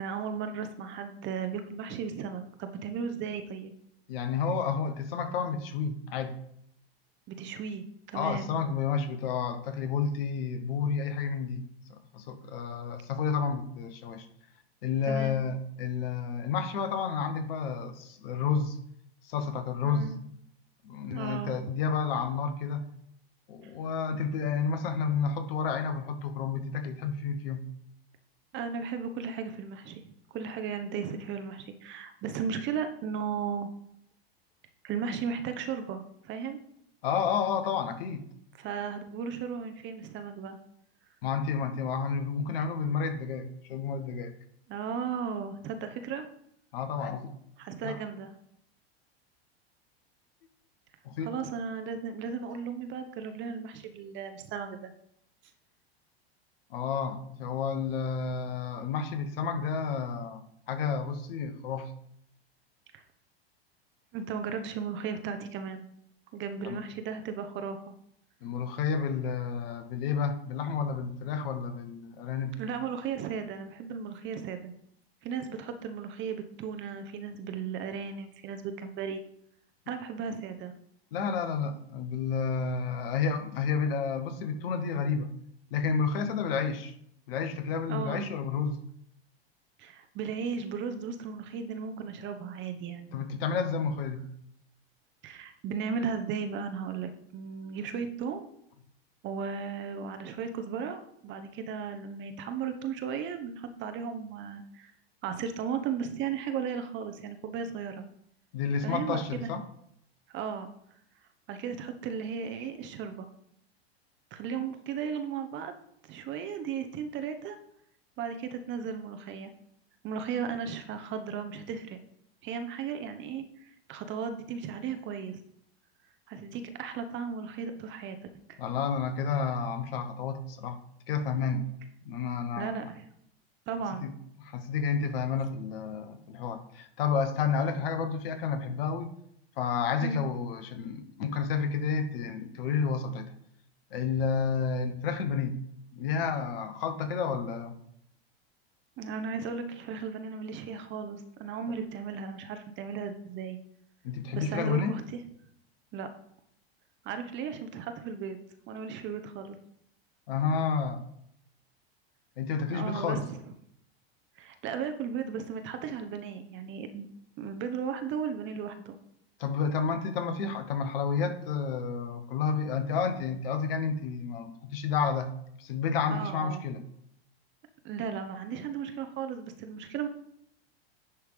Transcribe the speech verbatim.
انا اول مره اسمع حد بياكل محشي بالسمك. طب بتعمله ازاي طيب؟ يعني هو هو انت السمك طبعا بتشويه عادي. بتشويه، اه السمك تمام. مش بتاع تاكلي بولتي بوري اي حاجه من دي س- س- آه، السافوري طبعا بالشواش. ال- تمام. ال- المحشي بقى طبعا عندك بقى الس- الرز، الصلصه بتاعت الرز، امم. م- اه. تديها بقى على النار كده، وتبدا يعني مثلا احنا بنحط ورق عنب ونحط كرنب، انت تاكلي تحب فيه فيهم؟ انا بحب كل حاجه في المحشي، كل حاجه يعني دايسه فيها المحشي. بس المشكله انه المحشي محتاج شوربه، فاهم؟ اه اه اه طبعا اكيد. فهتجيبوله شوربه من فين السمك بقى؟ ما انت ما انت ما هن- ممكن نعمله بمرق الدجاج، شرب مرق الدجاج. اه، تصدق فكره. اه طبعا حس... وفي حاساها لا جامده. وفي خلاص، انا لازم لازم اقول لامي بقى تجرب لنا المحشي بال- بالسمك ده. اه هو ال- المحشي بالسمك ده حاجة بصي خرافي. انت ما جربتش الملوخيه بتاعتي كمان؟ جنب المحشي ده هتبقى خرافه. الملوخية بال بالإيه بقى؟ باللحمة ولا بالفراخ ولا بالأرانب؟ لا، ملوخيه ساده، انا بحب الملوخيه ساده. في ناس بتحط الملوخيه بالتونه، في ناس بالارانب، في ناس بالجمبري. انا بحبها ساده. لا لا لا لا بال هي هي بال... بصي بالتونة دي غريبة، لكن الملوخية سادة بالعيش، بالعيش تاكلها بال- اه، بالعيش ولا بالرز؟ بالعيش بالرز وسط الملوخيه دي انا ممكن اشربها عادي يعني. طب انت بتعملها ازاي الملوخية دي؟ بنعملها ازاي بقى؟ انا هقولك. نجيب شويه توم و... وعلى شويه كزبره، وبعد كده لما يتحمر التوم شويه بنحط عليهم آه، عصير طماطم، بس يعني حاجه قليله خالص، يعني كوبايه صغيره. دي اللي اسمها تمام، بعد الطشة دي كده. صح؟ اه. بعد كده تحط اللي هي ايه الشوربه، تخليهم كده يغلوا مع بعض شويه، دقيقتين تلاتة. بعد كده تنزل الملوخيه. الملوخيه بقى ناشفه خضرة مش هتفرق. هي اهم حاجه يعني ايه، الخطوات دي تمشي عليها كويس. هتديك احلى طعم ملوخيه دقته في حياتك. لا لا انا كده همشي على خطواتك الصراحة، انت كده فاهماني. انا لا لا، انا طبعا. حسيتك حسيتك ان انت فاهمانه في ال- في الحوار. طب استنى اقول لك حاجه برضو، في اكله انا بحبها قوي، فعايزك مم. لو عشان ممكن اسافر كده ايه ت- تقولي لي الوصفه بتاعتها. ال- الفراخ البانيه ليها خلطه كده ولا؟ انا عايزه اقولك الفراخ البانيه انا ماليش فيها خالص، انا امي اللي بتعملها، مش عارفه بتعملها ازاي. انت بتحبي بس الفراخ عايزه اقولك البانيه؟ اختي. لا. عارف ليه؟ عشان بتتحط في البيض، وانا ماليش في البيض خالص. اها، انت ما بتاكليش بيض اه بس. خالص؟ لا، باكل بيض بس ما يتحطش على البانيه يعني. البيض لوحده والبانيه لوحده. طب طب ما انت طب ما في ح- طب ما الحلويات آه، كلها بي... انت اه انت انت قصدك يعني انت ما بتحطيش ده على ده، بس البيض اه عندكش معاه اه. مشكله؟ لا لا، ما عنديش عنده مشكله خالص، بس المشكله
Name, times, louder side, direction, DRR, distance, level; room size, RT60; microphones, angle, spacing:
voice 1, 0.0-3.7 7.3-8.5 15.0-15.4 19.8-20.2 21.1-21.5 28.5-33.7 34.8-36.6 38.6-40.6 44.7-46.3 47.6-48.3 51.2-54.9 62.9-63.0 64.1-65.8 66.3-67.9 72.6-74.7 75.2-79.2 79.9-80.7 87.9-88.3 89.8-93.2 95.2-98.5 99.2-104.9 105.2-108.0 108.8-109.5 110.3-110.7 111.5-113.3 114.3-115.7 116.0-117.6 118.2-119.5 120.0-122.0 122.4-125.4 126.3-128.2 128.5-128.6 132.6-133.0 133.7-134.1 135.9-136.0 140.0-140.2 149.0-153.6 154.3-155.2 155.9-156.1 157.0-158.4 158.7-159.6 162.7-163.4 164.4-167.1 167.4-169.0 176.1-176.6 177.8-180.1, right 6 dB, 35° right, 8 dB, 0.9 m, -35 dB
voice 2, 4.1-6.4 8.1-14.3 14.8-18.8 19.2-20.1 20.8-22.9 23.5-27.7 37.0-38.3 41.2-44.3 46.7-47.3 47.8-48.0 51.0-51.3 56.7-61.9 66.6-66.8 68.4-72.6 81.1-85.3 85.7-86.9 87.3-88.8 93.1-94.3 108.5-109.6 128.6-130.8 131.1-131.7 132.0-132.8 134.0-134.1 134.4-139.1 139.6-143.3 143.9-145.6 145.9-147.8 151.7-151.8 154.0-155.0 160.3-161.1 162.4-163.3 169.4-175.3 175.6-176.9, left 6 dB, 60° left, 9 dB, 1.1 m, -30 dB
10.5 x 3.5 x 4.9 m, 0.72 s
hypercardioid pair, 95°, 32 cm